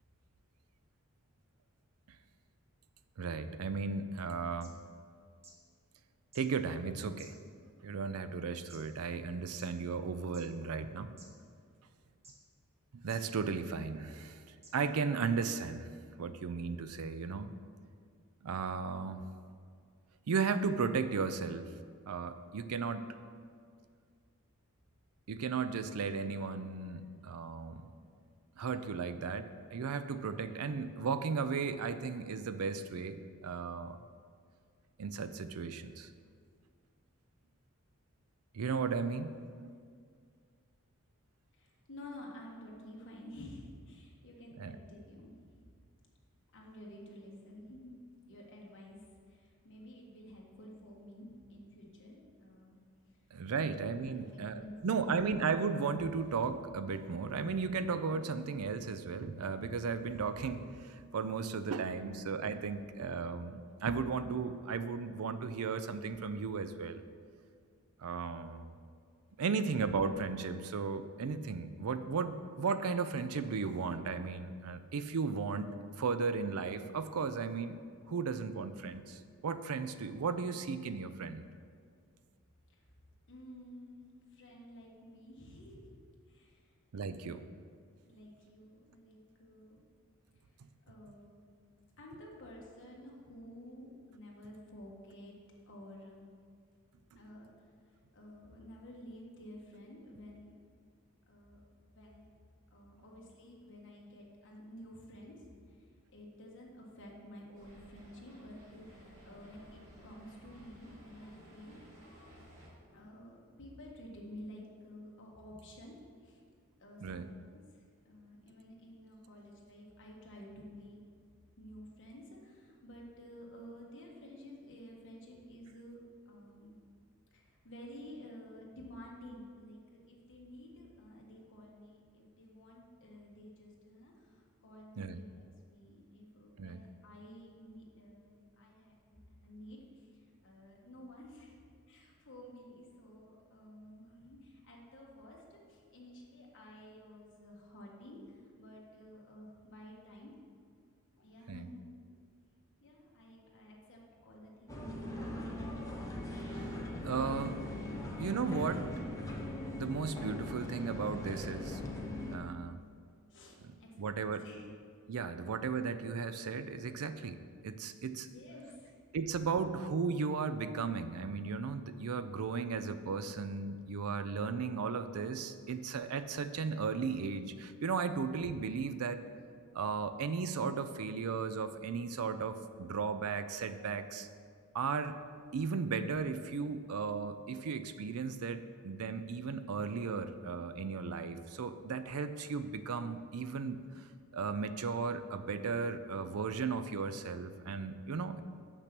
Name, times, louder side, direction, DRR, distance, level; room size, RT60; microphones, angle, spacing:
voice 1, 3.2-4.7 6.3-7.3 7.8-11.1 12.9-15.9 16.2-17.5 18.4-19.2 20.3-21.7 22.1-23.1 25.3-27.9 28.6-34.0 35.0-36.1 38.5-39.7 44.6-44.8 53.3-67.0 68.0-68.7 69.4-77.8 78.1-81.4 86.9-87.4 90.6-90.7 97.1-97.2 117.0-117.3 135.0-135.2 136.6-136.8 151.5-151.7 156.5-156.8 157.0-157.6 158.2-158.9 159.7-161.8 162.3-162.8 164.0-164.5 165.1-168.3 169.1-179.2 179.7-184.3 184.7-185.2 185.5-193.8 194.3-198.4, right 5 dB, 85° right, 12 dB, 0.5 m, -35 dB
sound 1, 4.6-4.7 5.4-5.5 6.3-6.4 7.2-7.6 8.3-8.8 9.6-9.7 10.2-10.4 11.2-11.3 12.2-12.6 13.1-13.2 14.0-14.1 14.6-14.7 15.4-15.5 16.4-16.5, right 3 dB, 30° right, 1.2 m, -55 dB
voice 2, 41.5-45.6 46.5-48.0 48.3-49.0 49.3-52.8 53.5-53.7 54.1-55.1 61.8-62.0 82.7-82.8 83.3-84.0 84.3-85.9 86.3-86.6 86.9-87.4 88.0-89.8 90.9-91.4 92.0-95.3 95.7-96.2 97.1-97.5 98.1-100.5 101.3-101.6 101.9-102.2 102.7-105.3 105.7-105.8 106.1-111.8 112.9-116.0 116.2-116.4 116.8-117.6 118.0-121.0 121.6-126.8 127.3-140.1 140.4-141.6 141.9-150.3 151.2-152.1 152.8-155.1 163.3-164.6 168.3-168.9 169.4-169.5, left 1 dB, 60° left, -2 dB, 1.6 m, -52 dB
sound 2, 107.5-112.7, right 1 dB, 70° right, 2.3 m, -56 dB
sound 3, 154.7-162.4, left 1 dB, 15° left, 0.8 m, -40 dB
6.6 x 6.0 x 6.0 m, 2.1 s
head